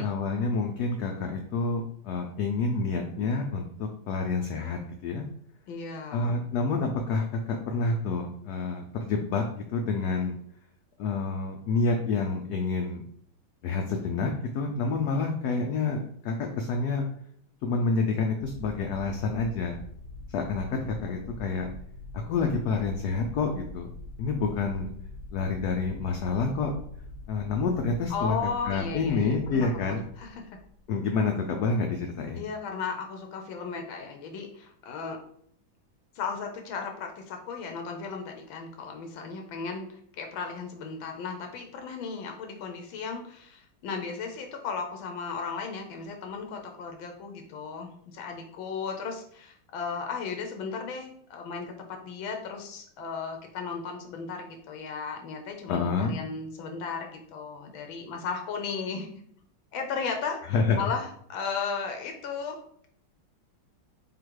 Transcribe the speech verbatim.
Awalnya mungkin Kakak itu, eee, ingin niatnya untuk pelarian sehat gitu ya, eee, Iya. namun apakah Kakak pernah tuh, eee, terjebak gitu dengan, eee, niat yang ingin rehat sejenak gitu, namun malah kayaknya Kakak kesannya cuman menjadikan itu sebagai alasan aja. Seakan-akan Kakak itu kayak, "Aku lagi pelarian sehat kok," gitu. "Ini bukan lari dari masalah kok." Eee, namun ternyata setelah Oh, Kakak iya iya iya, ini iya paham kan? paham. Mmm, gimana tuh Kak, boleh nggak diceritain? Iya, karena aku suka film ya, Kak, ya. Jadi, eee, salah satu cara praktis aku ya nonton film tadi kan, kalau misalnya pengen kayak peralihan sebentar. Nah, tapi pernah nih aku di kondisi yang nah biasanya sih itu kalau aku sama orang lain ya, kayak misalnya temenku atau keluargaku gitu, misalnya adikku, terus, eee, "Ah, ya udah sebentar deh, eee, main ke tempat dia, terus, eee, kita nonton sebentar," gitu ya. Niatnya cuman Heeh. pelarian sebentar gitu dari masalahku nih. Eh, ternyata malah, eee, itu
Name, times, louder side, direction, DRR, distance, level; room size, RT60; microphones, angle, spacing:
voice 1, 0.0-5.2 6.1-9.4 9.7-10.4 11.0-13.0 13.6-17.1 17.6-19.7 20.3-21.7 22.3-23.9 24.2-24.9 25.3-26.7 27.3-28.4 28.7-30.0 30.9-32.4 55.7-56.2 60.5-60.8, left 4 dB, 70° left, 3 dB, 0.9 m, -28 dB
voice 2, 5.7-6.4 28.1-30.6 32.4-35.2 36.1-59.1 59.7-62.9, left 5 dB, 90° left, 4 dB, 1.5 m, -35 dB
sound 1, 18.4-31.4, left 2 dB, 65° right, 1.2 m, -44 dB
3.8 x 2.9 x 4.6 m, 0.63 s
omnidirectional pair, 2.1 m